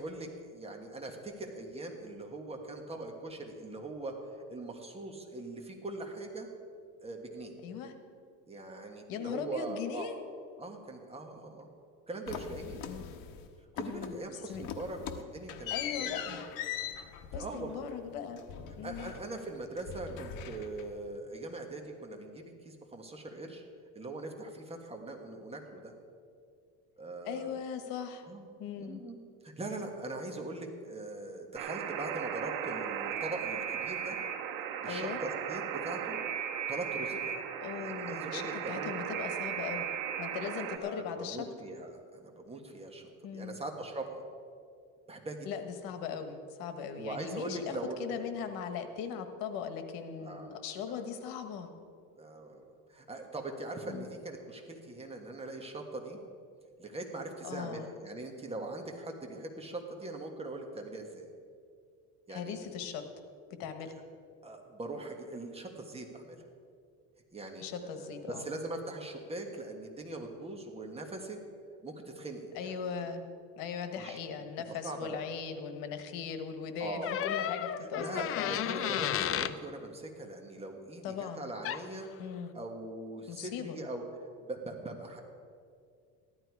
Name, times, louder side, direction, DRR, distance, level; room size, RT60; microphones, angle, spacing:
voice 1, 0.0-4.1 4.5-6.5 7.0-7.5 8.5-10.2 10.6-11.7 12.1-12.8 13.7-15.0 15.3-16.4 17.3-17.8 18.8-23.6 23.9-25.9 27.0-27.6 28.2-28.4 28.8-29.2 29.4-34.2 34.8-36.2 36.7-37.4 37.8-38.9 40.7-44.2 45.1-45.4 46.9-48.2 50.2-51.0 52.2-52.6 52.9-56.2 56.8-61.3 62.3-62.8 64.4-66.4 67.3-71.4 71.8-73.0 73.9-74.2 74.7-75.2 76.8-77.4 77.8-82.1 82.5-84.0 84.4-85.2, right 2 dB, 20° right, 3 dB, 1.5 m, -41 dB
voice 2, 7.6-7.9 9.1-10.1 12.9-13.0 13.8-15.0 15.7-16.4 17.3-18.4 18.8-19.1 27.2-28.2 28.6-29.0 34.9-35.2 37.6-39.9 40.2-41.5 43.2-43.6 45.4-51.7 53.9-54.1 57.4-57.9 62.3-63.0 63.6-63.9 67.6-68.4 72.5-73.2 73.6-78.5 81.0-81.5 82.2-82.5 83.3-83.8, left 7 dB, 90° left, 8 dB, 1.3 m, -39 dB
sound 1, 12.3-13.5 13.8-14.2 14.5-19.5 19.8-21.1, left 9 dB, 70° left, 1.1 m, -41 dB
Alarm, 31.6-40.8, right 9 dB, 90° right, 1.3 m, -36 dB
sound 2, 77.0-79.6 81.6-81.9, left 10 dB, 40° left, 0.5 m, -33 dB
14.5 x 12.0 x 4.7 m, 2.3 s
cardioid pair, 140°, 34 cm